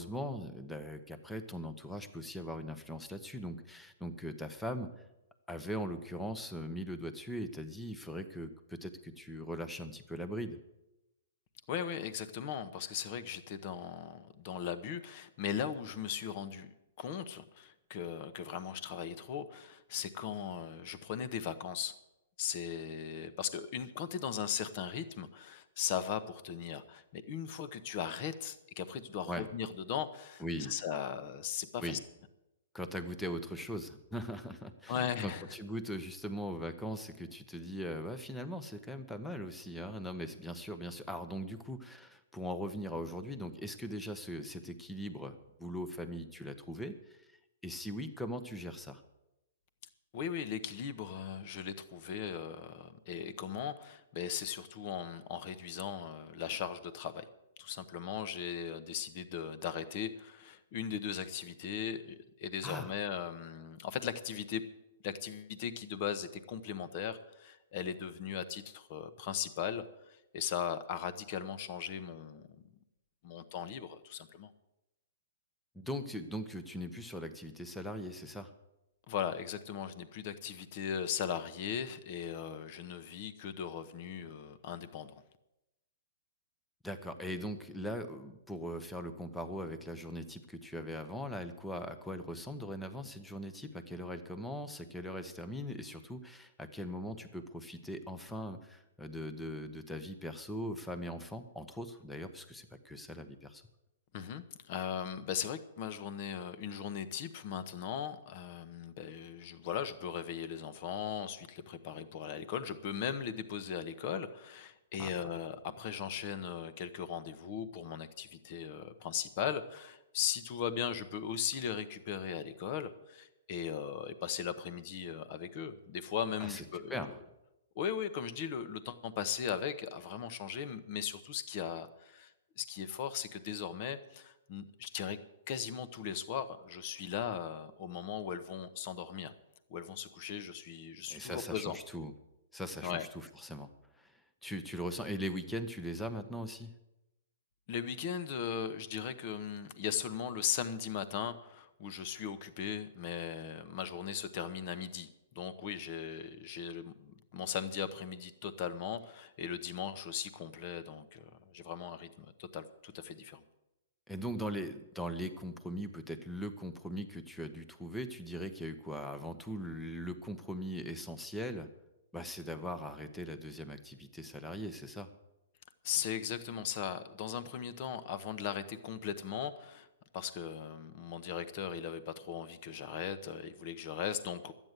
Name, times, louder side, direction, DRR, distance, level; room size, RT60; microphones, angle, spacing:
voice 1, 0.0-5.0 5.5-10.6 29.3-29.4 30.4-30.7 31.8-32.0 32.7-47.3 47.6-49.0 62.6-62.9 75.7-78.5 86.8-103.6 115.0-115.1 126.4-126.6 126.9-127.2 141.1-142.1 142.5-143.7 144.0-146.7 164.1-171.7 172.1-175.1, equal, 5° left, 8 dB, 0.8 m, -40 dB
voice 2, 11.7-16.7 17.0-22.0 22.4-32.0 34.9-35.6 50.1-57.3 57.6-64.6 65.0-72.4 73.2-74.5 79.1-85.2 104.1-127.0 127.8-135.2 135.5-139.3 139.7-141.8 142.8-143.1 147.7-155.1 155.3-163.4 175.8-179.9 180.1-184.5, left 8 dB, 35° left, 13 dB, 0.9 m, -38 dB
12.5 x 9.1 x 8.1 m, 0.92 s
hypercardioid pair, 165°, 0 cm